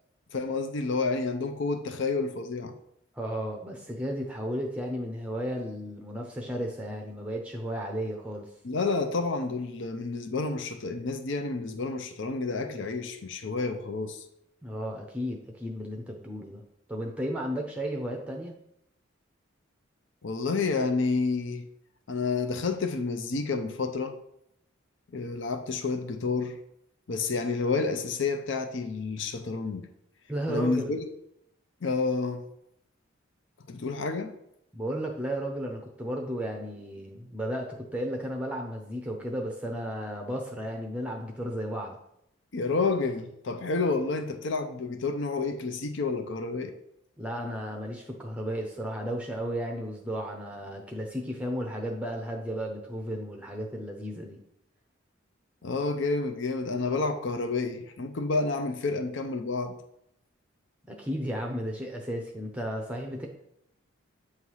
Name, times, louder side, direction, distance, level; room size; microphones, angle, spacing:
voice 1, 0.3-2.8 8.6-14.2 20.2-21.7 22.1-24.2 25.1-26.6 27.1-29.9 30.5-31.0 31.8-32.4 33.7-34.3 42.5-46.7 55.6-59.8, left 4 dB, 65° left, 0.6 m, -29 dB
voice 2, 3.1-8.5 14.6-16.6 16.9-18.6 30.3-30.9 34.7-42.0 47.2-54.4 60.9-63.3, equal, 5° right, 0.6 m, -34 dB
8.3 x 3.2 x 5.5 m
head